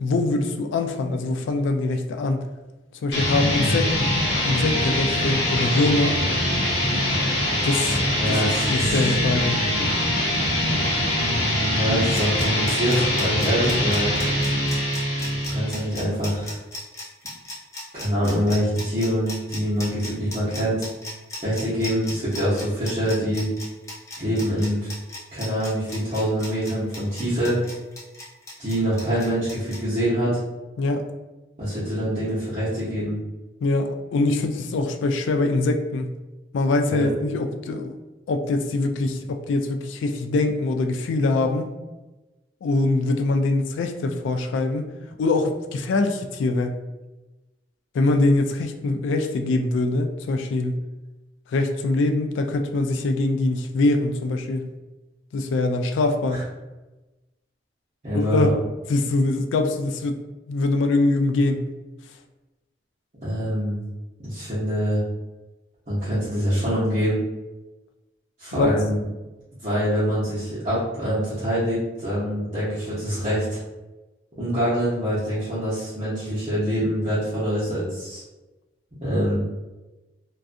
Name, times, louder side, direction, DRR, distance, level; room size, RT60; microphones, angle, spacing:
voice 1, 0.0-2.5 3.0-6.2 7.6-8.0 8.5-9.6 30.8-31.1 33.6-36.1 36.5-38.0 38.3-41.7 42.6-44.9 45.2-46.8 47.9-50.8 51.5-54.7 55.3-56.5 58.1-58.5 58.9-60.2 60.5-61.6 68.5-68.7, left 2 dB, 85° left, 6 dB, 0.3 m, -23 dB
sound 1, 3.1-16.0, left 1 dB, 60° left, 0.8 m, -23 dB
voice 2, 8.2-8.9 11.1-14.1 15.5-16.6 17.9-20.9 21.4-23.5 24.2-24.9 25.3-27.6 28.6-30.4 31.6-33.2 36.9-37.0 56.3-56.4 58.0-58.5 63.2-63.8 64.2-65.0 65.9-67.2 68.4-69.0 69.6-73.6 74.4-78.2 79.0-79.4, equal, 35° right, -11 dB, 0.8 m, -25 dB
sound 2, 11.9-29.8, left 1 dB, 15° left, 0.4 m, -37 dB
2.5 x 2.3 x 2.5 m, 1.1 s
head